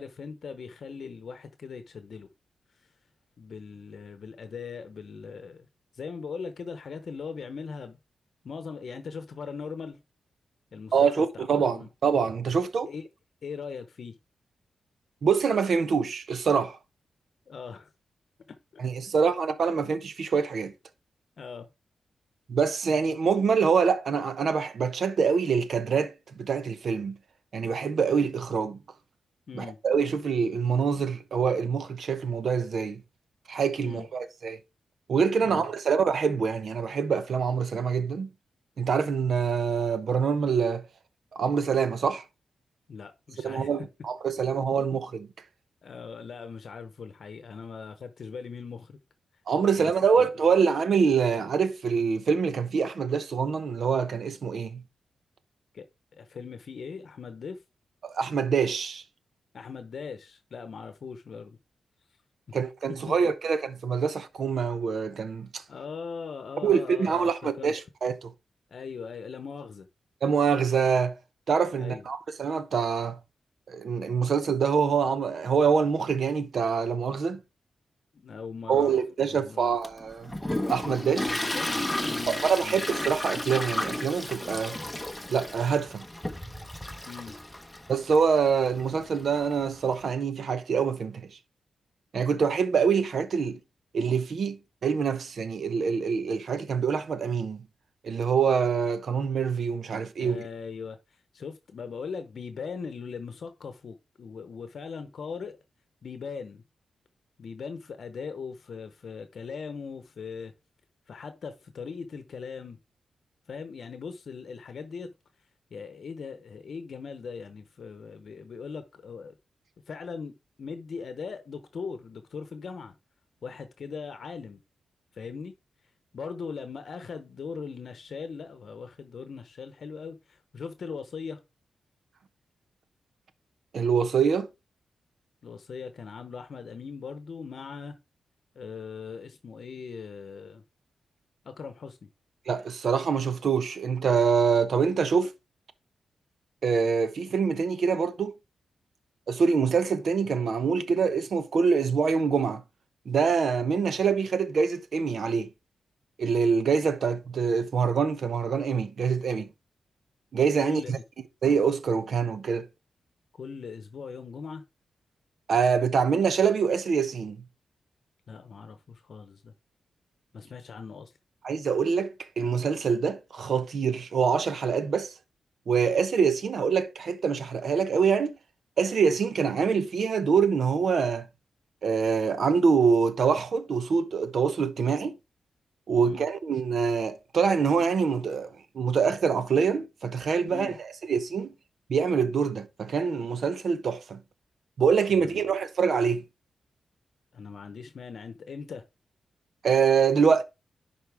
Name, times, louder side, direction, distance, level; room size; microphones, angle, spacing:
voice 1, 0.0-2.3 3.4-5.7 5.9-8.0 8.4-10.0 10.7-11.9 12.6-13.0 13.4-14.2 17.5-17.9 18.5-19.1 21.4-21.7 29.5-29.8 33.8-34.1 35.4-35.7 42.9-43.7 44.8-44.9 45.8-49.0 49.7-49.9 50.2-50.3 55.7-55.9 56.1-57.6 59.5-61.6 62.5-62.6 63.1-63.2 65.7-67.7 68.7-69.9 71.8-72.1 78.1-79.0 79.3-79.8 81.1-82.8 87.1-87.3 100.2-105.6 106.0-106.6 107.4-110.5 111.1-112.8 113.5-115.1 115.7-119.3 119.9-123.0 123.4-124.6 125.1-125.5 126.1-131.4 135.4-138.0 138.5-140.6 141.4-142.0 160.6-160.9 163.4-164.6 168.3-169.5 170.3-171.1 186.0-186.2 190.5-190.8 195.1-195.5 197.3-198.8, left 5 dB, 60° left, 0.8 m, -40 dB
voice 2, 10.9-12.9 15.2-16.8 18.8-20.7 22.5-27.2 27.5-28.8 29.5-33.0 33.5-34.6 35.1-38.3 38.8-40.8 41.3-42.2 43.4-45.3 49.5-54.8 58.0-59.0 62.5-65.6 66.6-68.3 70.2-71.2 71.5-73.2 73.7-77.4 78.7-80.3 80.7-81.3 82.3-84.8 85.3-86.0 87.9-91.3 92.1-93.6 93.9-97.6 98.0-100.4 133.7-134.5 142.5-145.3 146.6-148.3 149.3-152.6 153.1-155.5 156.2-159.5 160.3-161.0 161.4-162.7 165.5-167.4 171.4-175.1 175.7-178.3 178.8-181.3 181.8-185.1 185.9-191.5 191.9-194.2 194.8-196.2 199.6-200.4, right 6 dB, 65° right, 0.9 m, -25 dB
Toilet flush, 79.8-90.1, left 1 dB, 5° left, 1.0 m, -34 dB
11.0 x 4.3 x 3.4 m
wide cardioid pair, 120°, 0 cm